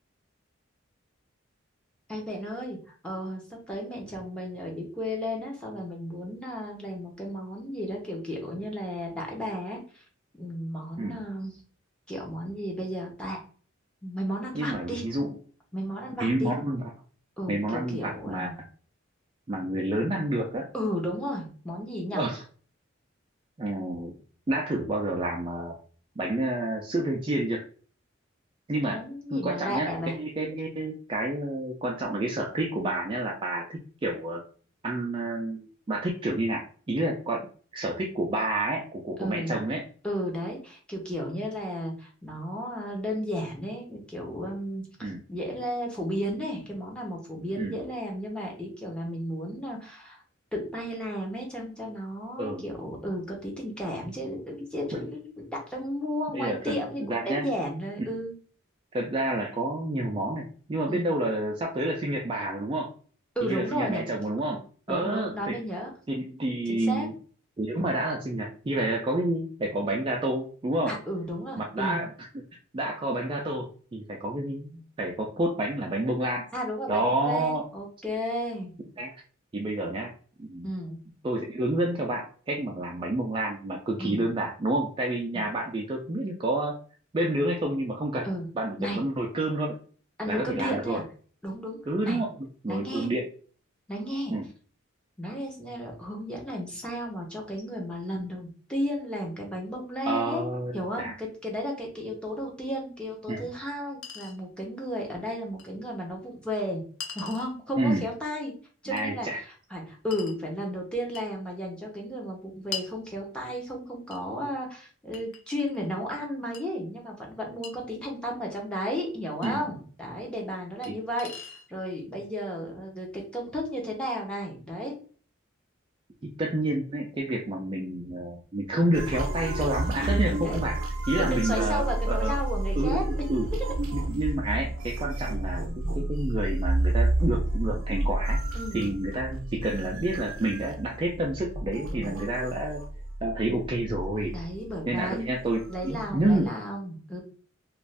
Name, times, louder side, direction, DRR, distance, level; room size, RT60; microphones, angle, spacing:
voice 1, 2.1-2.8 3.0-10.0 10.4-11.5 12.1-13.4 14.0-15.0 15.7-16.5 17.4-18.5 20.7-22.2 28.8-30.1 39.2-39.5 40.0-50.2 50.5-58.3 60.9-61.2 63.3-64.0 64.9-65.9 66.7-67.1 70.9-72.0 76.5-78.7 80.6-81.0 84.0-84.3 85.3-85.5 88.2-88.5 88.8-89.0 90.2-91.0 91.4-92.2 92.7-93.1 93.9-94.3 95.2-100.4 100.7-106.8 107.1-108.5 108.8-109.3 109.7-121.3 121.7-124.9 130.1-130.6 131.2-133.1 135.2-135.3 138.5-139.0 141.9-142.4 144.3-145.2 145.7-147.2, equal, 5° left, -2 dB, 0.7 m, -33 dB
voice 2, 14.5-15.3 16.2-16.8 17.5-18.5 19.5-20.7 22.1-22.4 23.6-24.2 24.5-25.8 26.2-27.6 28.7-29.0 29.3-34.4 34.8-37.5 37.7-39.8 45.0-45.2 47.6-47.7 52.4-52.6 54.9-55.1 56.3-57.5 58.9-62.9 63.4-65.6 66.1-67.1 67.6-71.0 71.6-72.1 72.7-76.5 76.9-77.7 79.0-79.1 79.5-80.1 80.4-80.7 81.2-86.8 87.1-88.3 88.5-89.8 90.3-91.0 91.9-93.3 94.3-94.5 100.1-101.1 103.3-103.5 107.8-108.0 108.9-109.4 119.4-119.6 120.9-121.0 126.2-130.8 131.1-132.3 132.8-133.5 134.1-138.4 138.7-142.8 143.2-144.3 144.9-146.5, right 1 dB, 25° right, 0 dB, 0.3 m, -29 dB
Chink clink, 103.0-103.1 104.0-104.4 105.6-105.7 107.0-107.5 109.0-109.1 110.1-110.4 111.1-111.3 112.7-112.9 114.1-114.2 115.1-115.9 116.5-116.6 117.6-117.7 119.4-119.5 120.8-120.9 121.2-121.7, left 7 dB, 90° left, 0.6 m, -40 dB
sound 1, 128.9-146.5, right 2 dB, 75° right, 0.5 m, -30 dB
2.5 x 2.3 x 3.2 m, 0.42 s
head